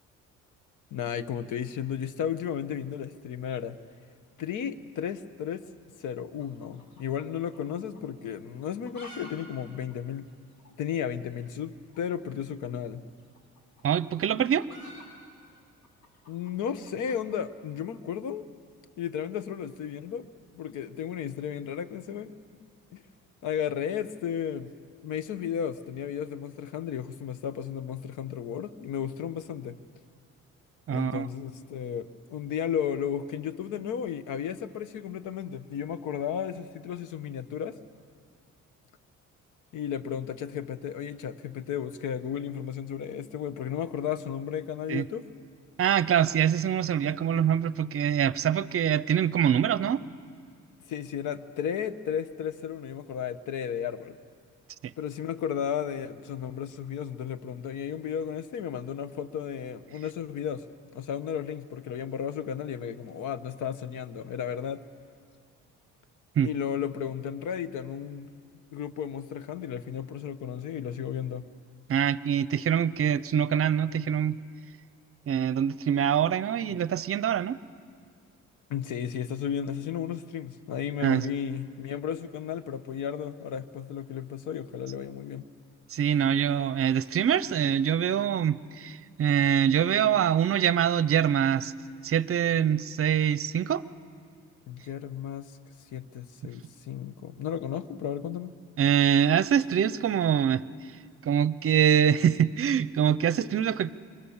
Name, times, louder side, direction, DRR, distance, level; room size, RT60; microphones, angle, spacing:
voice 1, 0.9-3.8 4.4-5.6 6.0-10.3 10.8-13.0 16.3-18.5 19.0-20.3 20.5-22.3 22.6-23.0 23.4-24.7 25.0-29.8 30.9-37.8 39.7-45.3 50.9-54.2 55.0-60.6 60.9-64.8 66.4-68.4 68.7-71.5 76.7-76.8 78.7-85.4 94.7-95.5 95.9-98.5, left 8 dB, 80° left, 13 dB, 1.1 m, -34 dB
sound 1, 6.4-7.7 7.9-8.0 8.6-9.3 9.6-9.7 9.9-10.0 10.6-10.7 11.9-12.1 13.2-17.4, equal, 65° left, 6.2 m, -49 dB
voice 2, 13.8-14.7 30.9-31.3 44.9-45.0 45.8-50.0 66.4-66.5 71.9-74.4 75.3-77.6 81.0-81.2 85.9-91.7 92.0-93.8 98.8-100.6 101.2-103.9, right 9 dB, 50° right, 17 dB, 0.7 m, -24 dB
28.0 x 24.0 x 7.3 m, 2.1 s
cardioid pair, 90°, 30 cm